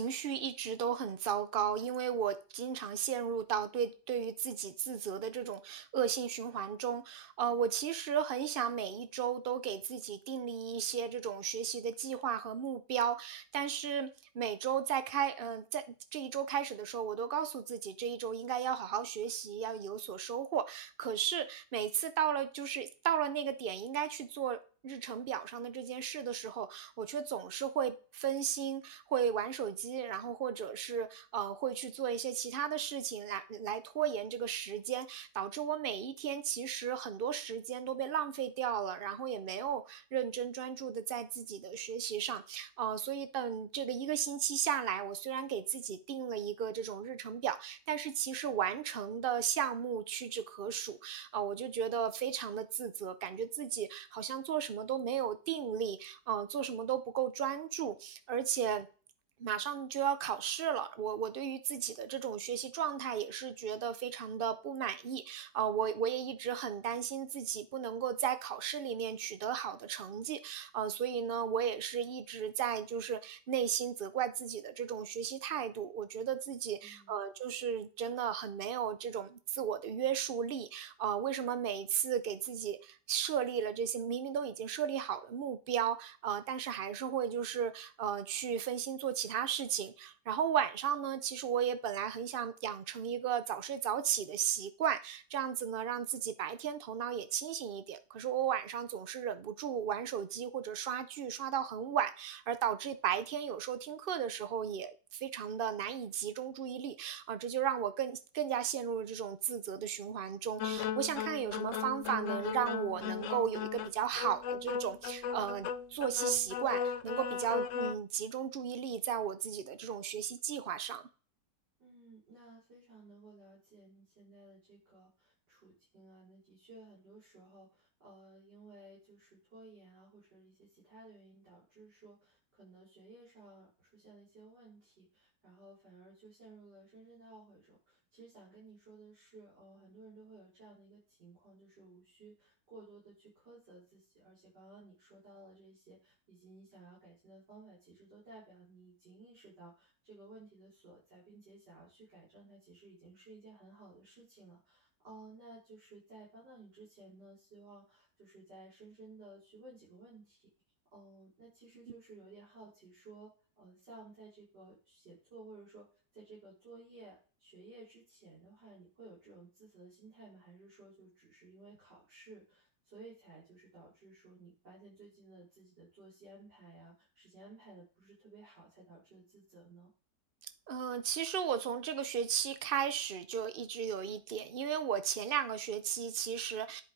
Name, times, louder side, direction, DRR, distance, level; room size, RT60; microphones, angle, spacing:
voice 1, 0.0-15.8 16.1-24.6 24.8-58.9 59.4-121.1 180.7-186.8, right 9 dB, 90° right, 12 dB, 0.4 m, -35 dB
voice 2, 76.8-77.2 121.8-160.4 160.9-163.3 163.6-165.8 166.1-179.9, right 3 dB, 75° right, -8 dB, 6.0 m, -56 dB
sound 1, 110.6-117.9, left 7 dB, 70° left, 0.7 m, -37 dB
10.0 x 4.6 x 5.3 m, 0.37 s
omnidirectional pair, 1.8 m